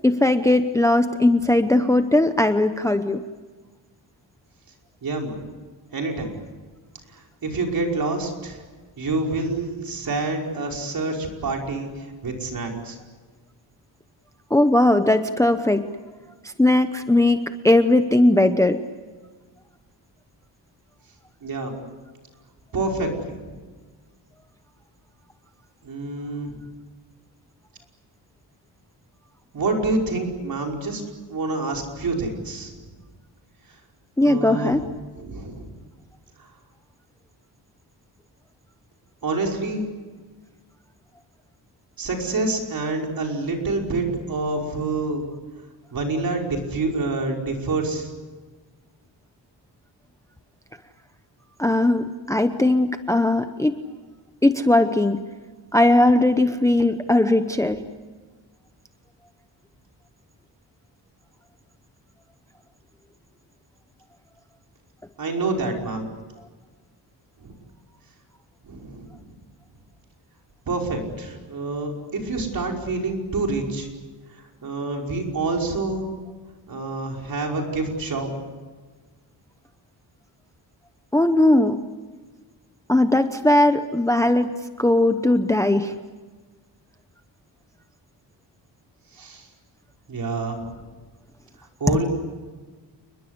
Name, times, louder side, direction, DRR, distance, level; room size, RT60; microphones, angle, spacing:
voice 1, 0.0-3.2 14.5-15.9 16.4-17.4 17.6-18.8 34.2-34.8 51.6-53.7 54.4-55.2 55.7-57.8 81.1-81.8 82.9-86.0, left 1 dB, 5° left, 8 dB, 0.8 m, -19 dB
voice 2, 5.0-5.4 5.9-6.3 7.1-8.6 9.0-13.0 21.4-21.7 22.7-23.6 25.8-26.6 29.5-31.0 31.3-32.8 34.2-34.8 35.1-35.7 36.4-36.5 39.2-39.9 42.0-45.3 45.9-48.1 65.2-66.1 67.4-67.5 68.6-69.3 70.7-73.9 74.3-76.1 76.7-78.3 89.1-89.5 90.1-90.7 91.8-92.0, right 3 dB, 50° right, 1 dB, 5.4 m, -27 dB
30.0 x 21.5 x 8.1 m, 1.4 s
wide cardioid pair, 175°, 43 cm